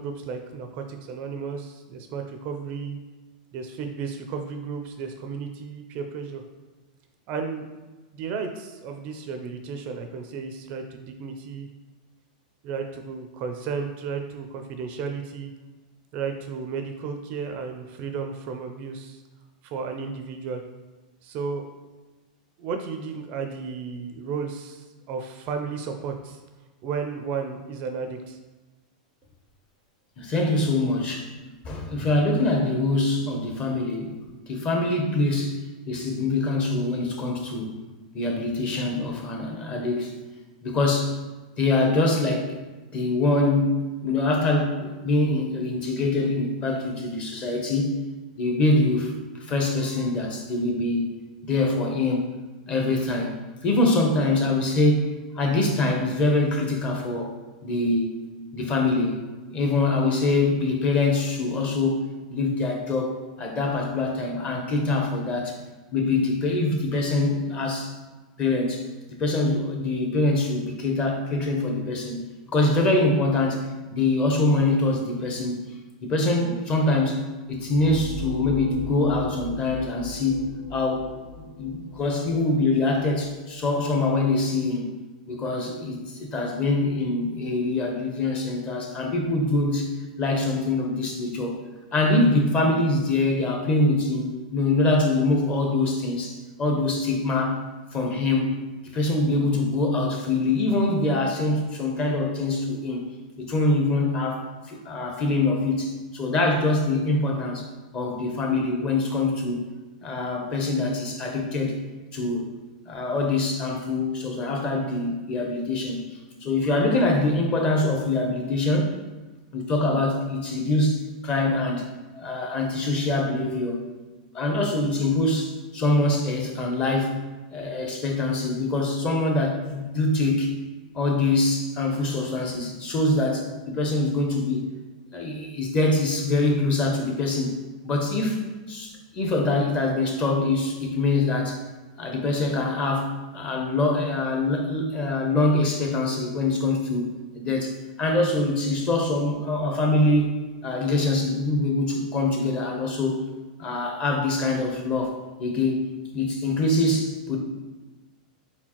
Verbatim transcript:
groups like Narcotics Anonymous, there's Smart Recovery, there's faith-based recovery groups, there's community peer pressure. And the rights of this rehabilitation, I can say, is right to dignity, right to consent, right to confidentiality, right to medical care, and freedom from abuse for an individual. So what do you think are the roles of family support when one is an addict? Thank you so much. If you are looking at the roles of the family, the family plays a significant role when it comes to rehabilitation of an addict because they are just like the one, you know, after being integrated in- back into the society, they will be the first person that they will be there for him every time. Even sometimes I would say at this time it's very, very critical for the the family. Even I would say the parents should also leave their job at that particular time and cater for that. Maybe the, pa- if the person has parents, the person the parents should be cater, catering for the person because it's very important. They also monitors the person. The person sometimes it needs to maybe go out sometimes and see how because people will be reacted so somehow when they see him because it, it has been in a rehabilitation centers and people don't like something of this nature. And if the family is there, they are playing with him, you know, in order to remove all those things, all those stigma from him, the person will be able to go out freely. Even if they are saying some kind of things to him, it won't even have a feeling of it. So that's just the importance of the family when it comes to a person that is addicted to uh, all these harmful substances after the rehabilitation. So if you are looking at the importance of rehabilitation, we talk about it reduce crime and uh, antisocial behavior, and also it improves someone's health and life uh, expectancy because someone that do take all these harmful substances shows that the person is going to be uh, his death is very closer to the person. But if if that it has been stopped, is it means that uh, the person can have a long, uh, uh, long expectancy when it comes to death, and also it restores some uh, family uh, relationship. People will be able to come together and also uh, have this kind of love again. It increases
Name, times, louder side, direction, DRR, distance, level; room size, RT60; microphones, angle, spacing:
voice 1, 0.0-3.0 3.5-6.4 7.3-7.7 8.1-11.7 12.6-15.5 16.1-19.2 19.6-20.6 21.2-21.6 22.6-26.4 26.8-28.4, right 5 dB, 35° right, 5 dB, 0.4 m, -33 dB
voice 2, 30.2-31.3 31.6-34.2 34.5-37.8 38.1-40.2 40.6-41.1 41.6-42.5 42.9-47.9 48.4-51.2 51.4-52.4 52.7-53.4 53.6-57.4 57.6-58.1 58.5-59.2 59.5-65.6 65.9-67.9 68.4-73.6 73.9-75.7 76.0-77.2 77.5-80.4 80.7-81.1 81.4-84.9 85.3-89.9 90.2-91.6 91.9-97.6 97.9-98.5 98.9-103.1 103.4-107.7 107.9-109.7 110.0-111.8 112.1-112.5 112.9-116.1 116.4-118.9 119.5-121.9 122.1-123.9 124.3-127.1 127.5-130.5 130.9-134.7 135.1-137.6 137.8-141.6 142.0-147.7 148.0-153.2 153.6-155.8 156.1-157.4, left 2 dB, 25° left, 2 dB, 0.7 m, -24 dB
sound 1, 77.5-83.4, left 2 dB, 75° left, 1.4 m, -37 dB
4.3 x 4.1 x 2.9 m, 1.2 s
supercardioid pair, 155°, 4 cm